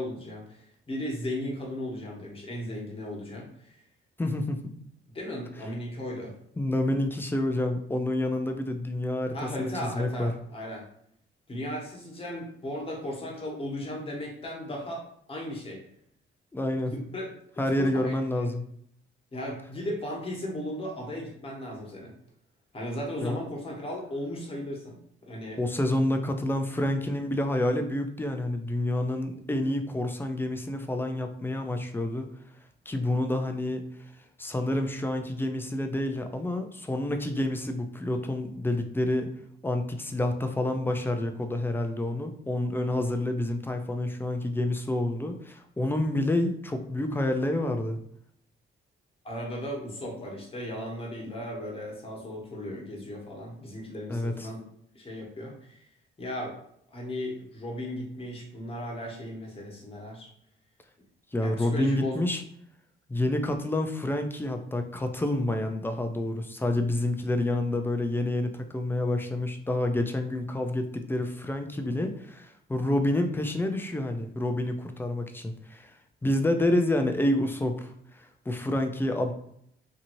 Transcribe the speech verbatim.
olacağım. Biri zengin kadın olacağım demiş. En zengini olacağım. Değil mi? Nami'ninki oydu. Nami'ninki şey hocam. Onun yanında bir de dünya Ha haritasını harita, çizmek var. harita. Aynen. Dünya haritası çizeceğim. Bu arada korsan kral olacağım demekten daha aynı şey. Aynen. Bırak, Her yeri çok aynı. görmen lazım. Ya gidip One Piece'in bulunduğu adaya gitmen lazım senin. Hani zaten o Ya zaman korsan kral olmuş sayılırsın. o Hani sezonda katılan Frankie'nin bile hayali büyüktü yani. Hani dünyanın en iyi korsan gemisini falan yapmayı amaçlıyordu. Ki bunu da hani sanırım şu anki gemisiyle değil ama sonraki gemisi bu Plutон dedikleri antik silahta falan başaracak o da herhalde onu. Onun ön hazırlığı bizim tayfanın şu anki gemisi oldu. Onun bile çok büyük hayalleri vardı. arada da Usopp var işte yalanlarıyla böyle sağa sola turluyor, geziyor falan. Bizimkilerin Evet. sırtından şey yapıyor. Ya hani Robin gitmiş, bunlar hala şeyin meselesindeler. Ya Yani Robin psikolojik boz... gitmiş. Yeni katılan Frankie hatta katılmayan daha doğrusu sadece bizimkileri yanında böyle yeni yeni takılmaya başlamış. Daha geçen gün kavga ettikleri Frankie bile Robin'in peşine düşüyor hani Robin'i kurtarmak için. Biz de deriz yani ey Usopp bu Frankie'yi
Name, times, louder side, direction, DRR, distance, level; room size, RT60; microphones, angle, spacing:
voice 1, 0.0-3.7 5.1-6.3 9.3-10.8 11.5-15.0 15.3-15.8 16.9-17.3 17.8-18.4 19.3-22.1 22.7-25.0 25.2-25.6 49.2-54.6 54.9-55.8 56.2-56.6 56.9-60.3 61.4-62.2, left 1 dB, 30° left, -2 dB, 1.1 m, -36 dB
voice 2, 4.2-4.7 6.6-10.3 16.5-16.9 17.6-18.6 23.2-23.4 25.6-32.3 32.9-33.9 34.4-39.3 39.6-48.0 54.1-54.5 61.3-62.4 63.1-75.9 76.2-79.3, left 1 dB, 10° left, 5 dB, 0.4 m, -28 dB
2.8 x 2.7 x 2.6 m, 0.70 s
cardioid pair, 90°, 20 cm